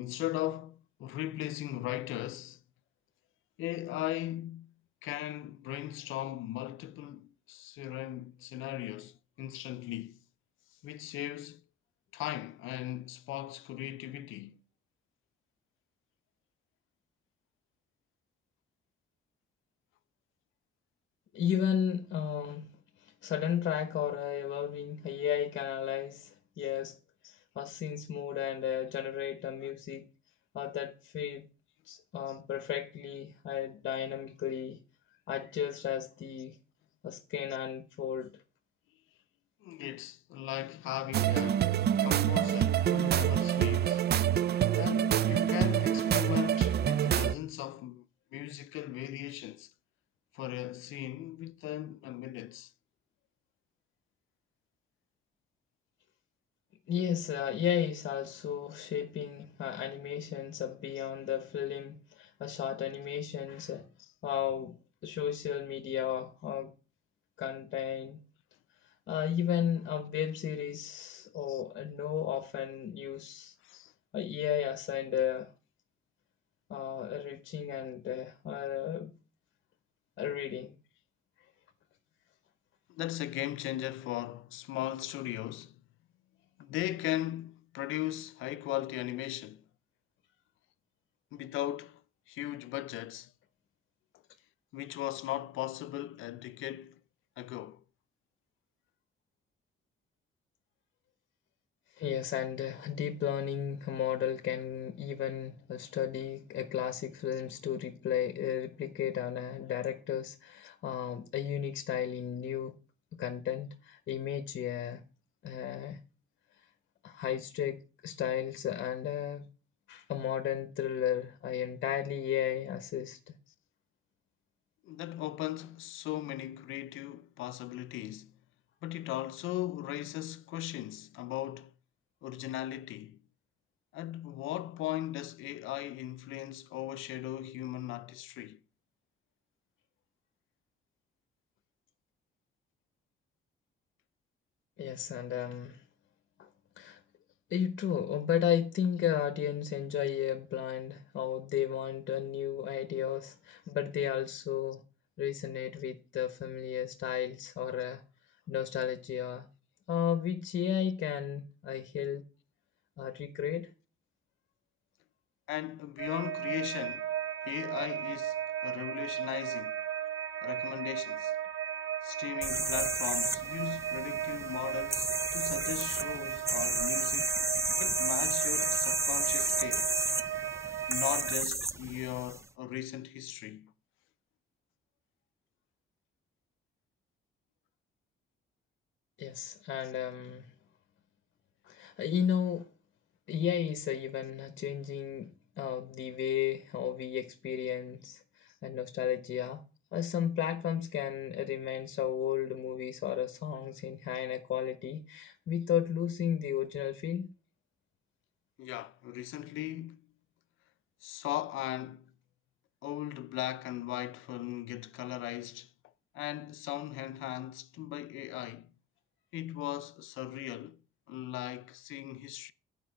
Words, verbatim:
Instead of replacing writers, A I can brainstorm multiple sceren- scenarios instantly, which saves time and sparks creativity. Even um, sudden track or uh, evolving A I can analyze yes, a scene's mood and uh, generate a music uh, that fits um, perfectly and dynamically adjust as the uh, skin unfold. It's like having a composer who never sleeps. And you can experiment with dozens of musical variations for a scene within a minutes. Yes, uh, A I is also shaping uh, animations uh, beyond the film, uh, short animations, uh, social media uh, content. Uh, even a web series or uh, no often use uh, A I as and uh, uh, reaching and uh, uh, reading. That's a game changer for small studios. They can produce high quality animation without huge budgets, which was not possible a decade ago. Yes, and uh, deep learning model can even uh, study a classic films to replay, uh, replicate on a director's um, a unique style in new content, image, uh, uh, high-tech styles, and uh, a modern thriller, uh, entirely A I assist. That opens so many creative possibilities, but it also raises questions about originality. At what point does A I influence overshadow human artistry? Yes, and um, you too, but I think uh, audience enjoy a blend. Or they want uh, new ideas, but they also resonate with the familiar styles or uh, nostalgia, uh, which A I can uh, help uh, recreate. And beyond creation, A I is revolutionizing recommendations. Streaming platforms use predictive models to suggest shows or music that match your subconscious tastes, not just your recent history. Yes, and um, you know, A I is uh, even changing uh, the way how we experience uh, nostalgia. Uh, some platforms can remind of old movies or uh, songs in high quality without losing the original feel. Yeah, recently saw an old black and white film get colorized and sound enhanced by A I. It was surreal, like seeing history.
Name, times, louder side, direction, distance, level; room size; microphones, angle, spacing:
voice 1, 0.0-2.6 3.6-4.7 5.0-10.2 10.8-11.6 12.1-14.6 27.2-27.4 29.6-29.7 32.3-32.4 39.6-44.1 44.7-48.1 48.3-49.7 50.3-52.7 64.0-64.1 71.2-71.6 73.6-73.9 82.9-85.8 86.6-89.6 91.3-92.0 92.3-93.3 94.7-97.0 97.4-97.8 107.3-107.4 124.8-128.3 128.8-131.7 132.2-133.2 133.9-138.6 165.5-167.1 167.4-169.8 170.4-171.4 172.0-177.3 177.8-180.1 180.9-183.7 189.8-189.9 208.6-210.1 211.0-212.1 212.8-215.7 216.1-218.7 219.3-220.8 221.1-222.5, left 14 dB, 85° left, 0.6 m, -38 dB
voice 2, 21.3-22.7 23.0-27.0 27.5-30.1 30.5-31.5 31.9-34.8 35.3-36.6 37.0-38.3 56.9-63.9 64.2-66.7 67.4-68.2 69.1-73.5 74.1-75.5 76.7-79.1 80.2-80.8 102.0-112.8 113.2-115.0 115.4-116.0 117.0-119.5 119.9-123.3 144.8-145.8 146.4-146.5 146.8-147.0 147.5-154.8 155.2-158.0 158.5-159.5 159.9-162.2 163.0-163.7 189.2-190.5 191.6-192.7 193.3-199.6 199.9-207.3, left 10 dB, 65° left, 1.0 m, -34 dB
sound 1, 41.1-47.4, right 10 dB, 55° right, 0.5 m, -27 dB
sound 2, 166.0-181.4, right 10 dB, 85° right, 1.5 m, -36 dB
sound 3, 172.4-182.4, right 2 dB, 15° right, 0.7 m, -32 dB
10.0 x 5.2 x 6.3 m
cardioid pair, 90°, 20 cm